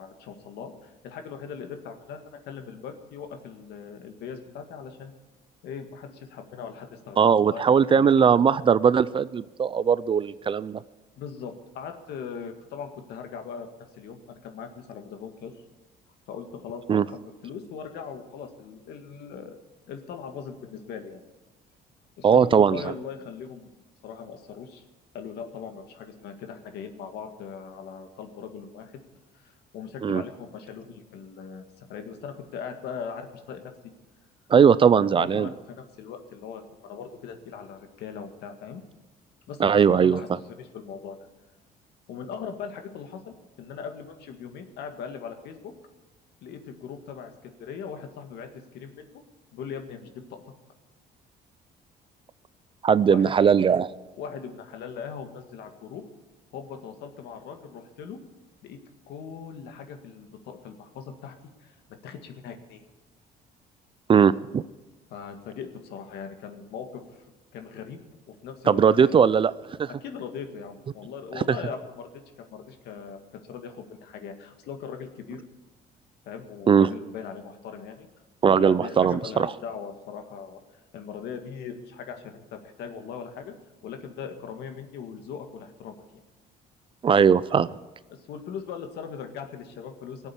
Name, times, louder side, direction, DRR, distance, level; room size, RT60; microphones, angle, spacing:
voice 1, 0.0-5.1 5.6-8.3 10.5-10.6 11.1-13.7 14.0-15.5 16.3-19.6 19.9-21.2 22.2-23.6 24.0-24.8 25.1-28.9 29.3-33.7 34.9-38.8 39.5-40.3 40.6-41.3 42.1-45.7 46.4-49.2 49.5-50.4 53.1-53.3 54.2-56.0 56.5-58.2 58.6-58.8 59.1-61.4 61.6-61.8 62.0-62.8 65.1-67.2 67.5-68.0 68.3-69.2 69.9-72.1 72.4-73.2 73.5-75.4 76.3-78.1 78.5-83.5 83.8-86.0 88.1-90.3, left 6 dB, 75° left, 6 dB, 1.9 m, -39 dB
voice 2, 7.2-10.8 16.9-17.0 22.2-22.9 30.0-30.2 34.5-35.5 39.6-40.2 52.8-53.9 64.1-64.6 68.7-69.5 69.8-69.9 76.7-76.9 78.4-79.5 87.0-87.7, right 7 dB, 30° right, 18 dB, 0.4 m, -19 dB
17.5 x 8.1 x 8.5 m, 1.1 s
cardioid pair, 110°, 17 cm